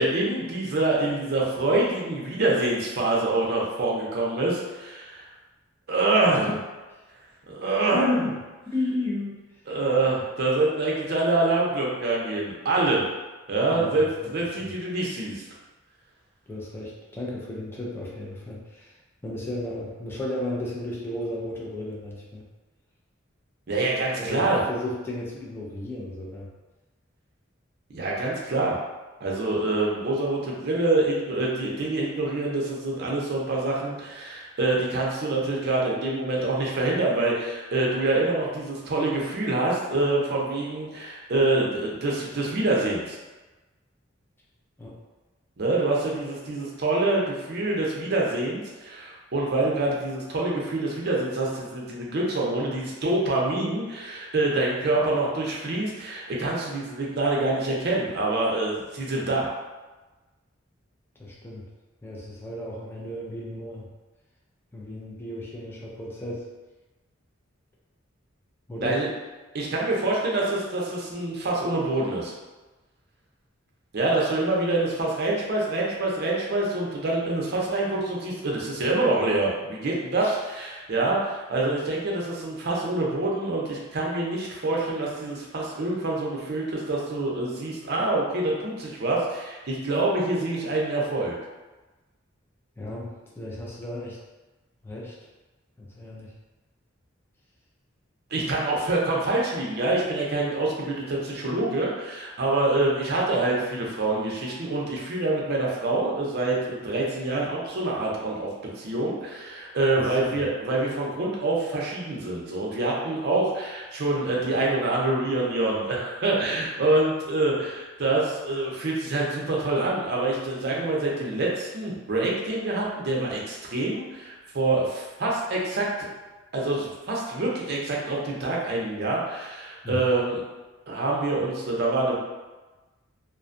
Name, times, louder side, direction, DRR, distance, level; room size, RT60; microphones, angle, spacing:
voice 1, 0.0-5.3 5.9-6.5 7.5-8.3 9.7-13.1 13.5-15.4 23.7-24.6 27.9-28.8 29.2-43.2 45.6-59.6 68.8-69.1 69.5-72.3 73.9-91.3 98.3-108.5 108.8-126.1 126.5-130.4 130.9-132.2, right 2 dB, 55° right, -3 dB, 0.6 m, -26 dB
voice 2, 7.9-8.3 8.7-9.4 13.7-14.3 14.6-14.7 16.5-19.0 19.2-22.5 24.2-26.5 44.8-45.0 61.2-61.7 62.0-63.9 64.7-66.5 68.7-69.0 80.2-80.4 92.8-94.2 94.8-95.1 95.8-96.3 110.0-110.5 129.8-130.1, left 2 dB, 10° left, -4 dB, 0.4 m, -34 dB
2.5 x 2.2 x 2.5 m, 1.2 s
head